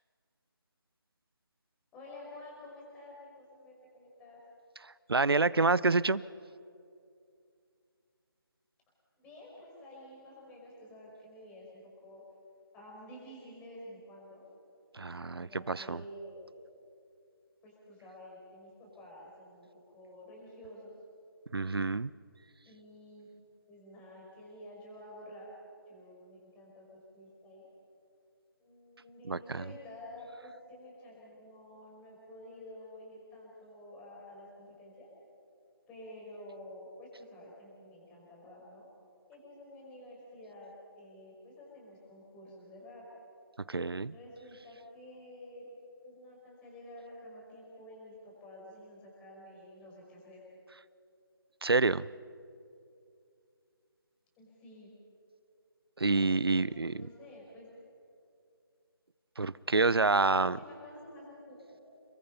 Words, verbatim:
Hola Juan, ¿cómo estás? Tiempo sin verte, ¿cómo estás? La Daniela, ¿qué más? ¿Qué has hecho? Bien, pues ahí más o menos, tú sabes que mi vida es un poco am, difícil de vez en cuando, Ay, ¿qué ya pasó? que pues tú sabes que mis papás son un poco religiosos Ujú. y pues nada, qué día yo hago rap, yo me encanta hacer freestyle. Mm, Digamos que Bacano. ahorita pues que me echaron no, no he podido ir tanto a, a las competencias, pero pues tú sabes que a mí me encanta el rap, ¿no? Y pues en mi universidad eh, pues hacemos concursos de rap. Ok. Resulta que pues no alcancé a llegar a la casa a tiempo y mis papás decidieron sacarme y no sé qué hacer. ¿Serio? Sí, Y, y- entonces no y sé, pues ¿por qué? O sea, ¿qué capaz haces tú?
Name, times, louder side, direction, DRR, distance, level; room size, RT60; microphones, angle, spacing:
voice 1, 1.9-4.4 9.2-12.3 12.7-14.5 15.3-16.5 17.6-21.0 22.7-23.4 23.7-25.5 25.9-27.7 28.6-35.1 35.9-38.9 39.3-43.1 44.0-45.7 46.0-50.4 54.4-54.9 56.4-57.7 60.3-61.8, left 1 dB, 10° left, -3 dB, 5.3 m, -50 dB
voice 2, 4.8-6.2 14.9-16.0 21.5-22.1 29.3-29.6 43.7-44.1 51.6-52.1 56.0-56.9 59.4-60.6, right 3 dB, 90° right, 20 dB, 0.6 m, -28 dB
29.0 x 20.5 x 5.5 m, 2.4 s
figure-of-eight pair, 160°, 12 cm